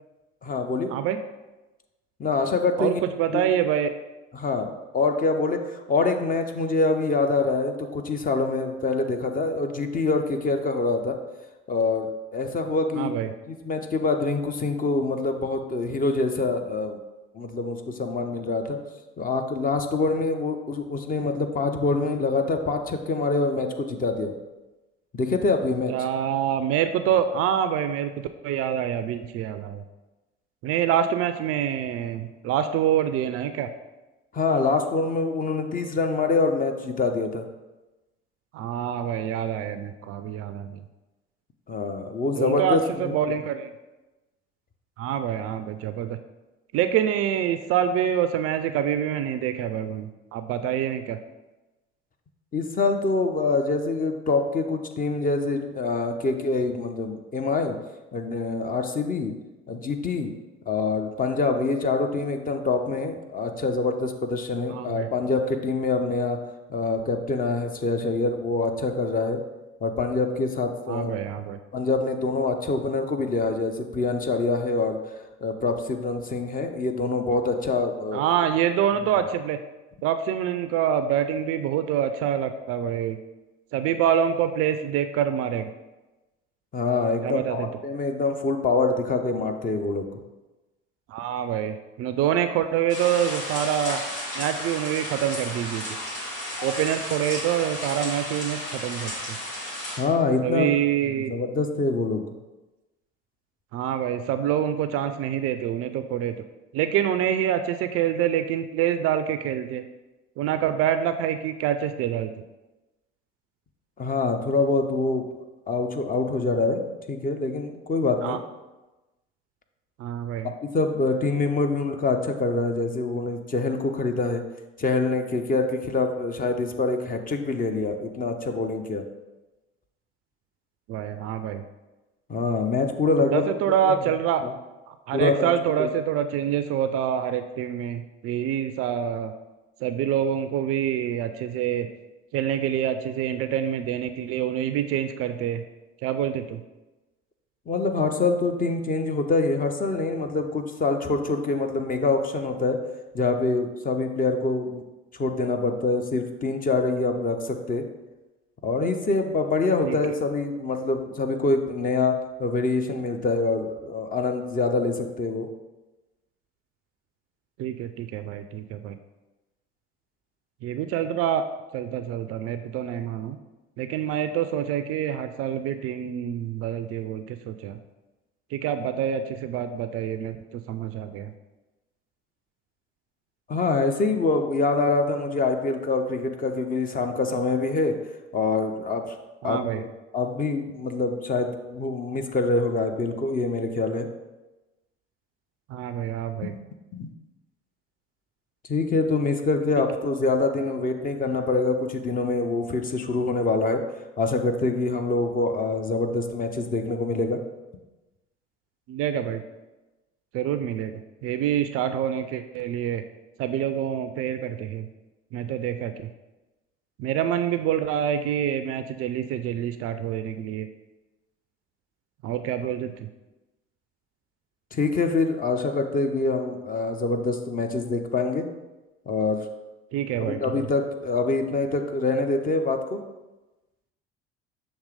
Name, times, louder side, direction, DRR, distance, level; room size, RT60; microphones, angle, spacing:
voice 1, 0.4-0.9 2.2-3.0 3.3-3.4 4.3-4.7 4.9-11.2 11.7-13.1 13.5-17.0 17.3-18.8 19.2-24.4 25.1-25.9 34.3-37.5 41.7-43.1 52.5-57.8 58.1-59.3 59.7-60.3 60.7-66.4 66.7-69.4 69.8-71.2 71.7-75.0 75.4-78.2 86.7-90.1 100.0-100.7 101.1-102.3 114.0-118.4 120.6-124.4 124.8-129.0 132.3-134.0 134.4-134.5 135.1-135.5 135.8-135.9 147.7-152.8 153.1-154.8 155.1-157.8 158.6-165.5 183.5-188.0 188.3-189.2 189.4-194.1 196.4-196.6 196.9-197.1 198.7-203.8 204.2-207.4 224.7-228.5 229.1-229.5 230.2-233.0, left 3 dB, 25° left, 5 dB, 0.6 m, -25 dB
voice 2, 2.8-3.9 12.9-13.3 25.9-28.1 28.4-29.8 30.6-33.7 38.5-40.8 42.4-43.7 45.0-46.2 46.7-51.2 64.7-65.1 70.9-71.6 78.1-79.6 80.0-83.2 83.7-85.7 87.2-87.7 91.1-94.0 94.3-95.8 96.6-99.4 100.4-101.3 103.7-106.3 106.7-109.8 110.4-112.3 118.2-118.4 120.0-120.5 130.9-131.6 133.2-134.4 134.9-139.3 139.8-141.9 142.3-145.6 146.0-146.6 159.8-160.0 167.6-169.0 170.6-171.4 171.7-173.4 173.8-177.8 178.5-181.3 189.4-189.8 195.7-196.5 208.9-209.4 210.3-213.0 213.4-214.9 215.3-216.1 217.0-220.7 222.2-223.1 229.9-230.4, right 10 dB, 45° right, 9 dB, 0.4 m, -26 dB
sound 1, 92.9-100.0, left 1 dB, 75° left, 1.9 m, -33 dB
6.4 x 3.0 x 5.0 m, 1.1 s
figure-of-eight pair, 55°, 33 cm